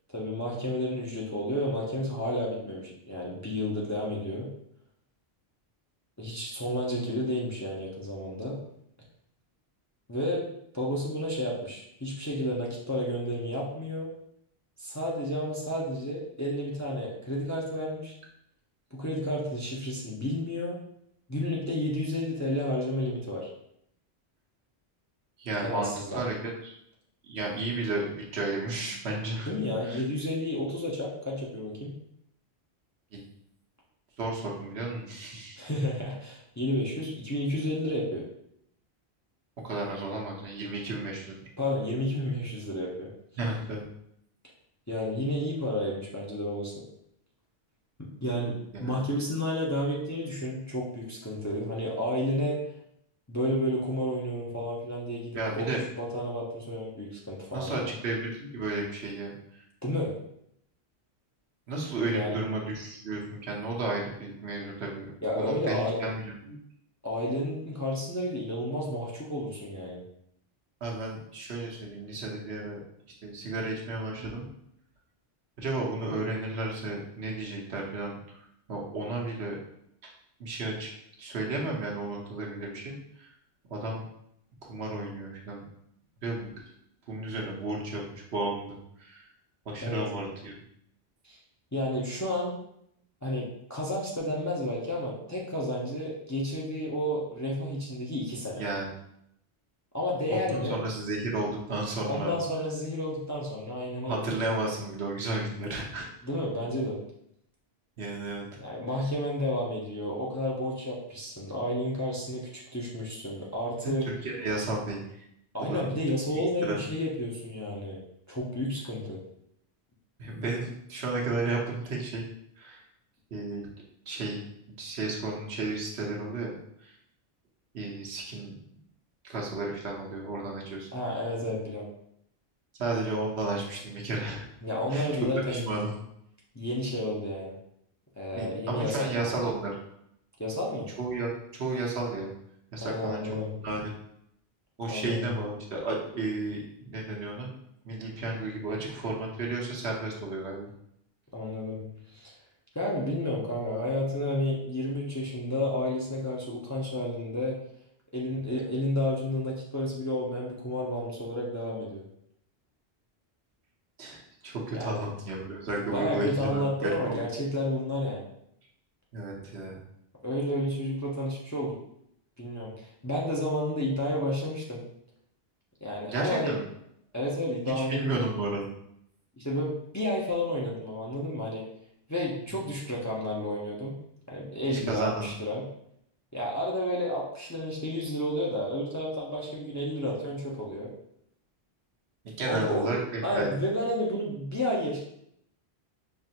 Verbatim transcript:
Tabii mahkemelerin ücreti oluyor ve mahkemesi hala bitmemiş. Yani bir yıldır devam ediyor. Hiç sonlanacak gibi değilmiş yani yakın zamanda. Ve babası buna şey yapmış. Hiçbir şekilde nakit para gönderimi yapmıyor. Sadece ama sadece eline bir tane kredi kartı vermiş. Bu kredi kartının şifresini bilmiyor. Günlükte yedi yüz elli T L harcama limiti var. Yani mantıklı Kartsızdan. hareket. Yani iyi bir de bütçe ayırmış bence. Değil mi ya? yedi yüz elliyi otuz'a çarp. Kaç yapıyor bakayım? Zor sorun biliyor musun? yedi bin beş yüz, iki bin iki yüz elli lira yapıyor. O kadar az olamaz. Yani yirmi iki bin beş yüz. Pardon, yirmi iki bin beş yüz lira yapıyor. Evet. Yani yine iyi paraymış bence de babası. Yani Yani, mahkemesinin hala devam ettiğini düşün. Çok büyük sıkıntı. Hani ailene böyle böyle kumar oynuyorum falan filan diye gidip ya bir de konuşup batağına battığını söylemek büyük sıkıntı nasıl falan yani. açıklayabilirsin ki böyle bir şeyi? Değil mi? Nasıl öyle bir Yani duruma düşürüyorsun kendini? O da ayrı bir mevzu tabii. ya O öyle noktaya hiç a- gelmeyeceğim. ailenin karşısında bile inanılmaz mahcup olursun yani. Ha ben şöyle söyleyeyim. Lisede bir ara işte sigara içmeye başladım. Acaba bunu öğrenirlerse ne diyecekler falan. Ya ona bile bir şey açık söyleyemem yani o noktada bile bir şey. Adam kumar oynuyor falan. Ve bunun üzerine borç yapmış bağımlı. Aşırı Evet. abartıyor. Yani şu an hani kazanç da denmez belki ama tek kazancı geçirdiği o refah içindeki iki sene. Yani Ama değer ondan mi? sonrası zehir olduktan Ondan sonra sonra zehir olduktan sonra aynen öyle. hatırlayamazsın bile o güzel günleri. Değil mi? Bence de. Yani evet. Yani mahkemen devam ediyor. O kadar borç yapmışsın. Ailenin karşısında küçük düşmüşsün. Yani Artı Türkiye'de yasal değil. Bu aynen da bir de yasal bir olmayan bir iftira. şey yapıyorsun yani. Çok büyük sıkıntı. Benim şu ana kadar yaptığım tek şey e, şey C S G O'nun çeviri siteleri oluyor ya. E, skin kasaları falan oluyor. Oradan açıyorsun. Ha, evet evet, biliyorum. Sadece ondan açmıştım bir kere. Ya onlar da Çok da zaten pişmanım. yeni şey oldu yani. Ee, E, Yeni ama şu an yasak yasal oldu. onlar. Yasal mı? Çoğu, ya, çoğu yasal ya. Ha, Yasaklanan çok anladım. nadir. O şeyine Anladım. bağlı işte a- e, ne deniyor ona? Milli Piyango gibi açık format veriyorsa serbest oluyor galiba. Anladım. Yani bilmiyorum kanka. Hayatını hani yirmi üç yaşında ailesine karşı utanç halinde elin, e- elinde avucunda nakit parası bile olmayan bir kumar bağımlısı olarak devam ediyor. Çok kötü Yani anlattın ya böyle. Özellikle bayağı kötü uygulayınca da anlattım garip ama oluyor. gerçekler bunlar yani. Evet ya. Öyle öyle çocukla tanışmış oldum. Bilmiyorum. Ben de zamanında iddiaya başlamıştım. Yani ama Gerçekten mi? hani evet evet, Hiç iddiam bilmiyordum bu arada. işte böyle bir ay falan oynadım ama anladın mı? Hani ve çok düşük rakamlarla oynuyordum. Yani Hiç elli lira kazandın altmış mı? lira. Ya arada böyle altmış lira işte yüz lira oluyor da öbür taraftan başka bir gün elli lira atıyorsun, çöp oluyor. Genel Ondan olarak denk aynen, geldi. ve ben hani bunu bir ay yaşadım.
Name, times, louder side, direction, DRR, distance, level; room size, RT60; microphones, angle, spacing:
voice 1, 0.1-4.5 6.2-8.6 10.1-10.5 10.7-14.1 14.8-18.1 18.9-20.8 21.3-23.5 25.6-26.2 29.5-31.9 35.6-38.2 41.6-43.1 44.9-46.8 48.0-52.6 53.3-55.7 55.9-57.9 59.8-60.1 62.1-62.4 65.2-66.0 67.0-70.0 89.8-90.1 91.2-91.4 91.7-92.5 93.2-98.6 99.9-100.8 102.0-104.3 106.2-107.0 108.6-114.1 115.5-118.0 118.3-119.2 130.9-131.9 134.6-135.8 136.6-137.6 138.2-139.4 140.4-140.9 142.8-143.6 144.9-145.3 151.3-152.3 152.8-157.6 158.1-162.0 164.7-165.1 165.7-168.3 170.2-171.8 172.4-172.7 173.0-174.8 175.8-176.5 177.1-178.1 179.4-181.6 182.1-184.0 184.3-185.7 186.3-190.9 192.4-195.0, left 1 dB, 20° left, -4 dB, 0.5 m, -31 dB
voice 2, 25.4-26.8 27.3-29.5 29.8-30.0 33.1-33.2 34.2-35.6 39.6-41.4 43.4-43.8 48.7-48.9 55.3-55.8 57.5-59.6 61.7-66.6 70.8-72.8 73.2-74.5 75.6-78.4 78.7-79.6 80.0-80.1 80.4-80.9 81.2-83.3 83.7-84.0 84.6-85.6 86.2-86.5 87.1-89.3 89.7-90.6 98.6-98.9 100.3-102.3 104.0-106.1 108.0-108.4 114.1-115.3 115.6-115.9 116.6-116.8 120.2-122.2 122.6-122.8 123.3-123.7 124.1-124.4 124.8-126.6 126.8-126.9 127.7-128.5 129.2-130.9 132.8-134.4 134.9-135.9 138.3-139.7 141.0-141.3 141.6-142.3 142.7-143.2 143.6-143.8 144.8-147.5 147.8-150.7 164.0-167.2 169.1-169.8 176.1-176.6 177.7-178.7 184.7-185.3 192.4-193.5, right 2 dB, 75° right, -2 dB, 1.1 m, -33 dB
5.3 x 2.5 x 2.8 m, 0.74 s
omnidirectional pair, 1.1 m